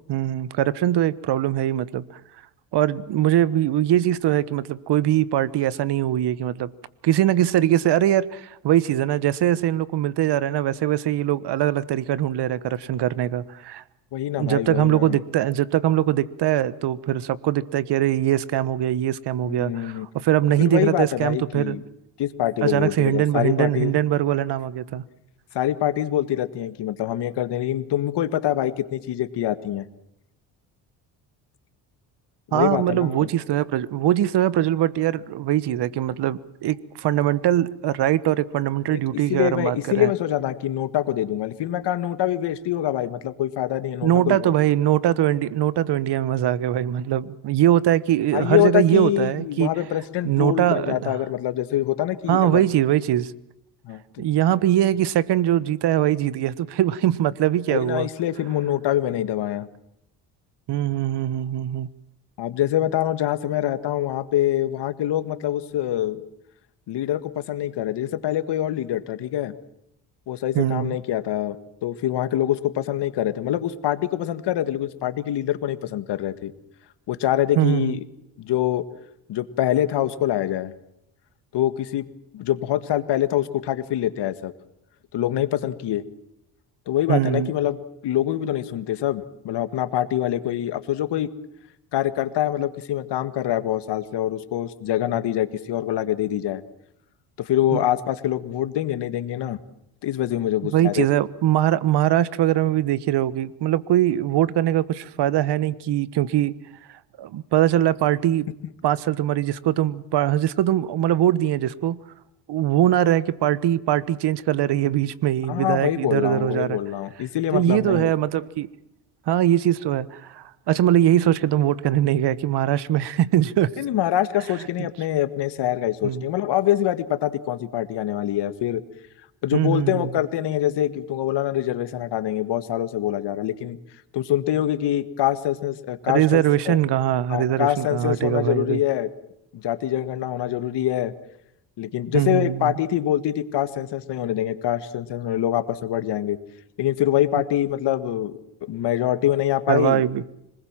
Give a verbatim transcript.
हुँ, corruption तो एक problem है ही मतलब। और मुझे भी ये चीज़ तो है कि मतलब कोई भी पार्टी ऐसा नहीं हुई है कि मतलब किसी ना किसी तरीके से, अरे यार वही चीज़ है ना, जैसे जैसे इन लोग को मिलते जा रहा है ना, वैसे वैसे ये लोग अलग अलग तरीका ढूंढ ले रहे हैं करप्शन करने का। वही ना जब भाई, तक हम वही लोग ना। को दिखता है जब तक हम लोग को दिखता है तो फिर सबको दिखता है कि अरे ये स्कैम हो गया, ये स्कैम हो गया। हम्म। और फिर अब तो फिर नहीं दिख वही रहा था बात है स्कैम, भाई तो कि फिर किस पार्टी को अचानक वोट से दें, जब हिंडन सारी हिंडन पार्टी हिंडनबर्ग वाला नाम आ गया था। सारी पार्टीज बोलती रहती हैं कि मतलब हम ये कर दें, लेकिन तुमको ही पता है भाई कितनी चीजें की जाती हैं। वही हाँ बात है ना। मतलब वो चीज़ तो है प्रज, वो चीज़ तो है प्रज्वल, बट यार वही चीज़ है कि मतलब एक फंडामेंटल राइट और एक फंडामेंटल इ- ड्यूटी की इसीलिए अगर हम मैं बात इसीलिए करें। मैं सोचा था कि नोटा को दे दूंगा, लेकिन फिर मैं कहा नोटा भी वेस्ट ही होगा भाई, मतलब कोई फायदा नहीं है नोटा को ही नोटा तो बोल। भाई नोटा तो इंडि, नोटा तो इंडिया में मजाक है भाई। मतलब ये होता है कि हाँ, ये हर होता जगह ये होता है कि कि वहां पे प्रेसिडेंट रूल नोटा, बन जाता, अगर मतलब जैसे होता ना कि हाँ वही अगर। चीज़ वही चीज़। हाँ तो यहाँ पे ये है कि सेकंड जो जीता है वही जीत गया, तो फिर भाई मतलब ही क्या वही ना, हुआ। इसलिए फिर वो नोटा भी मैं नहीं दबाया। हम्म हम्म हम्म हम्म हम्म, हम्म। आप जैसे बता रहा हूँ, जहाँ से मैं रहता हूँ वहाँ पे वहाँ के लोग मतलब उस लीडर को पसंद नहीं कर रहे थे। जैसे पहले कोई और लीडर था, ठीक है, वो सही से काम नहीं हम्म। किया था, तो फिर वहाँ के लोग उसको पसंद नहीं कर रहे थे। मतलब उस पार्टी को पसंद कर रहे थे, लेकिन उस पार्टी के लीडर को नहीं पसंद कर रहे थे। वो चाह रहे थे हम्म, हम्म, हम्म। कि जो जो पहले था उसको लाया जाए। तो वो किसी जो बहुत साल पहले था उसको उठा के फिर लेते हैं सब। तो लोग नहीं पसंद किए। तो वही बात है ना कि हम्म। मतलब लोगों की भी तो नहीं सुनते सब। मतलब अपना पार्टी वाले, कोई अब सोचो कोई कार्यकर्ता है, मतलब किसी में काम कर रहा है बहुत साल से, और उसको उस जगह ना दी जाए, किसी और को लाके दे दी जाए, तो फिर वो हम्म। आसपास के लोग वोट देंगे नहीं देंगे ना। तो इस वजह से मुझे वही गुस्सा है चीज़ है। जैसे। महारा महाराष्ट्र वगैरह में भी देख ही रहोगी, मतलब कोई वोट करने का कुछ फायदा है नहीं कि, क्योंकि पता चल रहा है पार्टी पाँच साल तुम्हारी, जिसको तुम पा- जिसको तुम मतलब वोट दिए हैं जिसको, वो ना रहे कि पार्टी पार्टी चेंज कर ले रही है बीच में ही, हाँ हाँ, वही विधायक बोल इधर रहा उधर हो हूँ, वही जा रहा बोल रहा हूँ, है। इसीलिए तो ये मतलब तो नहीं। है मतलब कि, हाँ ये चीज़ तो है। अच्छा मतलब यही सोच के तुम वोट करने नहीं गए कि महाराष्ट्र में जो। नहीं नहीं, महाराष्ट्र का सोच के नहीं, अपने अपने शहर का ही सोच के। हम्म मतलब ऑब्वियस बात ही पता थी कौन सी पार्टी आने वाली है। फिर जो हम्म बोलते हैं वो हम्म, करते नहीं है। जैसे कि तुमको बोला ना, रिजर्वेशन हटा देंगे, बहुत सालों से बोला जा रहा है, लेकिन तुम सुनते ही होगे कि कास्ट सेंसस कास्ट रिजर्वेशन कहाँ, हाँ, कास्ट रिजर्वेशन कहाँ सेंसस हटेगा होना भाई जरूरी भाई। है, जाति जनगणना होना जरूरी है। लेकिन हम्म जैसे एक हम्म पार्टी थी बोलती थी कास्ट सेंसस नहीं होने देंगे, कास्ट सेंसस होने लोग आपस में बढ़ जाएंगे, लेकिन फिर वही पार्टी मतलब मेजोरिटी में नहीं आ पाई। करवाए भी।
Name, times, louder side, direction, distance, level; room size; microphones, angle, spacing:
voice 1, 0.0-2.0 2.7-6.7 7.0-13.8 14.4-21.8 22.6-25.0 32.5-40.1 44.0-49.7 50.2-51.1 52.3-53.3 54.2-58.1 60.7-61.9 70.5-70.9 77.6-78.0 87.1-87.5 100.7-106.5 107.2-108.5 108.8-112.0 112.5-116.8 117.5-118.7 119.3-123.7 126.0-126.2 129.5-130.1 136.1-138.8 142.1-142.7 149.7-150.2, right 12 dB, 65° right, 1.3 m, -21 dB
voice 2, 14.1-15.2 19.4-20.1 20.6-21.8 22.2-24.0 25.5-29.8 32.5-33.3 38.9-44.5 48.3-52.7 53.8-54.2 57.7-59.7 62.4-66.2 66.9-69.5 70.3-76.5 77.1-78.0 78.4-78.8 79.3-80.7 81.5-82.1 82.3-84.5 85.1-86.0 86.9-91.3 91.9-96.6 97.4-99.6 100.0-101.1 115.5-118.1 123.8-128.8 129.4-133.8 134.1-136.8 137.3-139.1 139.5-141.1 141.8-146.4 146.8-150.0, left 12 dB, 65° left, 1.9 m, -24 dB
26.5 x 20.5 x 7.5 m
supercardioid pair, 70°, 43 cm